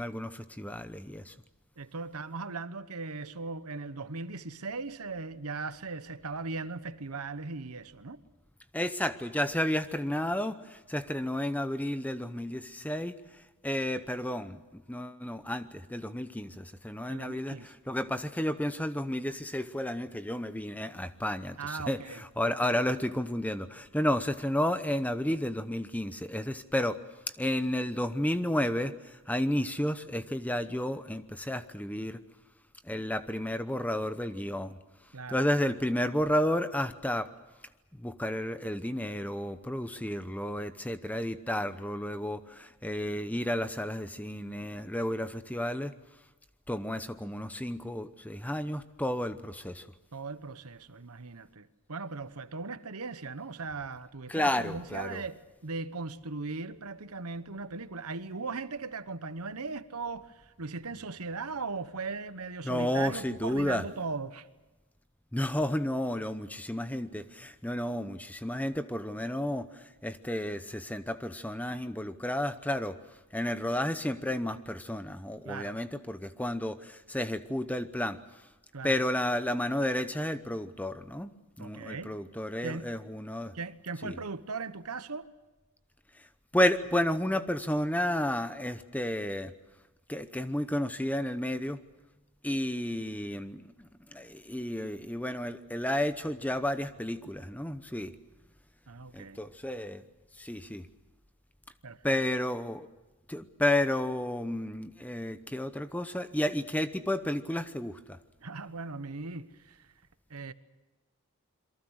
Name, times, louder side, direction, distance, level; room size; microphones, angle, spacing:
voice 1, 0.0-1.3 8.7-13.2 13.6-27.0 27.4-32.2 32.8-34.8 35.3-37.3 37.9-45.9 46.7-49.9 54.3-55.2 62.6-63.9 65.3-73.0 73.3-78.2 78.8-81.3 81.6-83.5 84.0-84.2 86.2-86.3 86.5-89.5 90.1-91.8 92.4-93.7 94.1-98.1 99.1-100.0 100.4-100.9 102.0-102.9 103.3-108.2, left 1 dB, 5° left, 0.8 m, -32 dB
voice 2, 1.8-8.2 17.1-17.7 21.6-22.8 35.1-35.4 50.1-64.5 75.4-75.7 78.7-79.0 81.6-82.1 82.6-82.9 83.5-85.3 98.9-99.4 101.8-102.2 108.4-109.9 110.3-110.5, right 4 dB, 85° right, 1.1 m, -38 dB
28.0 x 23.0 x 6.4 m
head